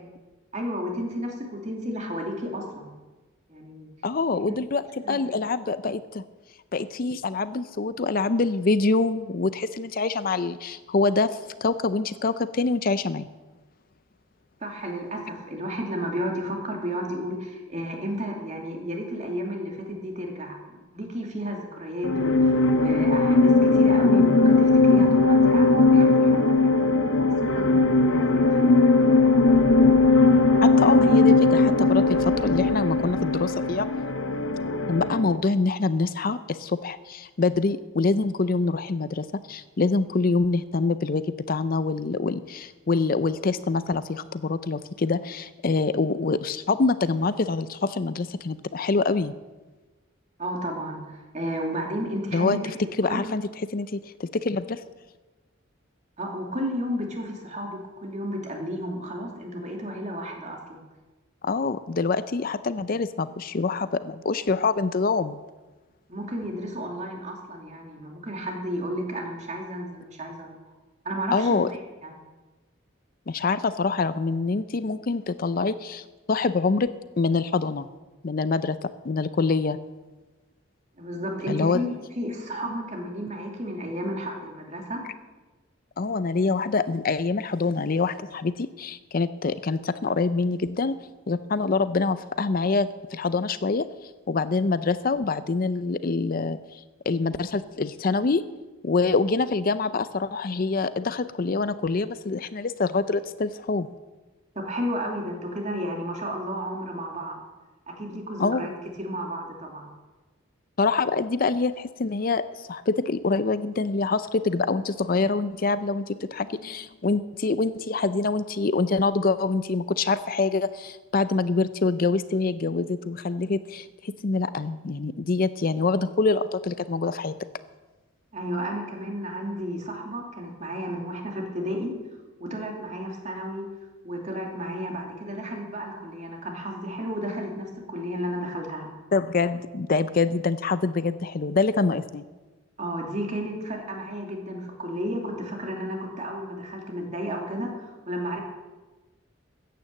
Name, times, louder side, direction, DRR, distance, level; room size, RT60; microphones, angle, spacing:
voice 1, 0.5-2.9 3.5-3.9 4.4-4.5 5.0-5.4 14.6-28.9 50.4-53.2 56.2-60.8 66.1-70.6 71.0-72.2 81.0-85.1 104.5-107.4 107.9-108.7 109.0-109.9 128.3-132.0 132.4-133.7 134.0-138.9 142.8-148.4, equal, 35° right, 1 dB, 2.7 m, -33 dB
voice 2, 4.0-4.8 5.1-6.2 6.7-13.3 30.6-33.9 34.9-41.2 41.5-49.3 52.3-52.6 53.0-53.4 53.7-54.8 61.4-65.4 71.3-71.7 73.3-76.9 77.2-77.9 78.2-79.8 81.5-81.8 86.0-91.0 91.3-93.9 94.3-98.4 98.8-103.9 108.4-108.7 110.8-127.3 139.1-142.2, left 3 dB, 45° left, 14 dB, 0.5 m, -25 dB
sound 1, 22.0-35.4, left 3 dB, 75° left, 1.0 m, -19 dB
14.0 x 9.3 x 7.6 m, 1.2 s
head